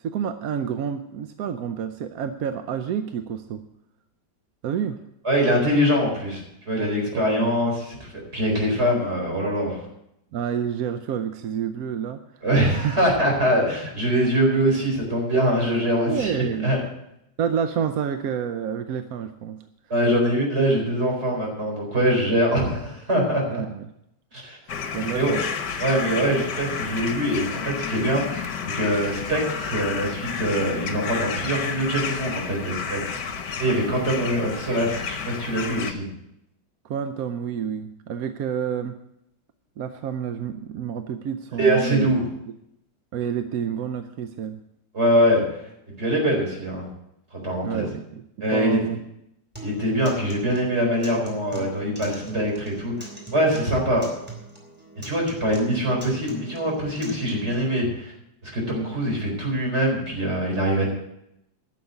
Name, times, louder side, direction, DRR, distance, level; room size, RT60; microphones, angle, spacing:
voice 1, 0.0-3.6 4.6-5.0 7.1-7.5 10.3-12.2 12.6-13.0 16.1-16.8 17.4-19.6 23.5-23.9 24.6-25.4 36.8-39.0 39.8-42.1 43.1-44.6 47.6-48.2 48.5-49.0, right 8 dB, 65° right, 9 dB, 0.9 m, -29 dB
voice 2, 5.2-9.8 12.4-16.8 19.9-23.4 24.3-24.6 25.1-25.4 25.8-28.5 28.7-33.1 33.6-36.0 41.6-42.2 44.9-45.4 46.0-46.9 47.4-47.9 48.4-48.8 49.6-54.1 55.0-58.1 58.4-60.9, equal, 35° right, -1 dB, 4.7 m, -23 dB
sound 1, 24.7-35.9, left 6 dB, 65° left, 1.6 m, -31 dB
Acoustic guitar, 49.6-57.5, right 3 dB, 5° right, 3.0 m, -41 dB
12.0 x 7.2 x 9.3 m, 0.81 s
omnidirectional pair, 2.1 m